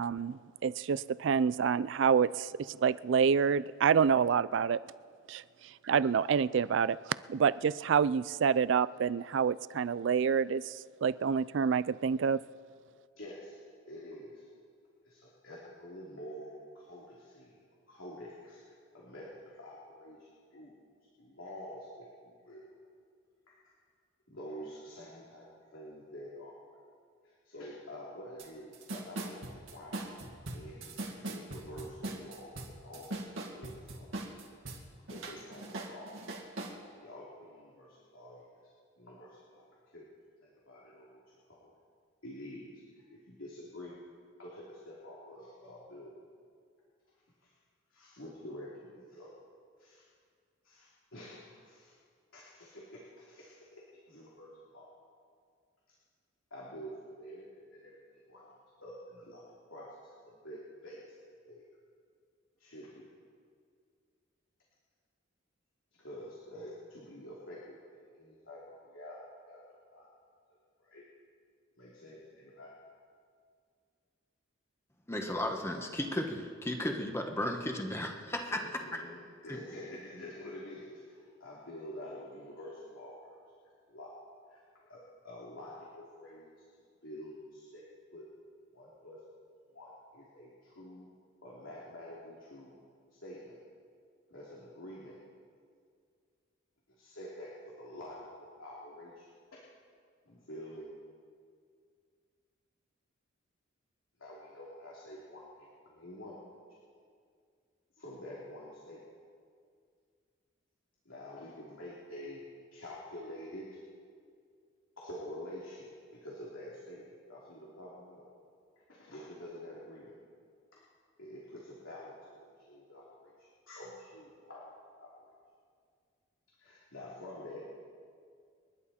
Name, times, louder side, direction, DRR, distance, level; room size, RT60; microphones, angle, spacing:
voice 1, 0.0-4.8 5.3-7.0 7.3-12.4, right 6 dB, 65° right, 19 dB, 0.4 m, -28 dB
voice 2, 13.2-13.6 13.9-14.5 15.0-18.6 18.9-20.7 21.2-22.7 24.3-25.5 25.7-26.7 27.2-34.1 35.1-36.1 37.0-38.4 39.0-39.7 39.9-40.1 40.7-41.2 41.5-41.7 42.2-42.7 43.3-43.9 44.4-46.1 47.4-47.5 47.9-49.3 49.8-50.0 50.6-51.9 52.3-53.8 54.1-54.9 56.5-56.9 57.2-58.5 58.8-59.4 59.7-61.0 61.4-61.6 62.6-63.1 66.0-69.2 69.5-69.6 69.9-70.1 70.8-71.0 71.8-72.7 78.6-83.4 83.9-84.1 84.5-84.6 84.9-86.5 87.0-87.8 88.1-88.3 88.7-89.2 89.7-91.1 91.4-92.7 93.2-93.6 94.3-95.2 97.0-99.6 100.3-100.9 104.2-106.4 108.0-109.0 111.0-112.4 112.7-113.8 115.0-115.9 116.2-118.2 118.8-120.2 121.2-124.7 125.0-125.3 126.6-127.7, left 1 dB, 85° left, -6 dB, 3.0 m, -48 dB
sound 1, 28.4-28.5 28.7-34.8 35.1-36.8, right 2 dB, 80° right, 2.3 m, -40 dB
voice 3, 75.1-79.0, left 1 dB, 15° left, 3 dB, 1.3 m, -35 dB
29.0 x 11.0 x 4.3 m, 2.1 s
head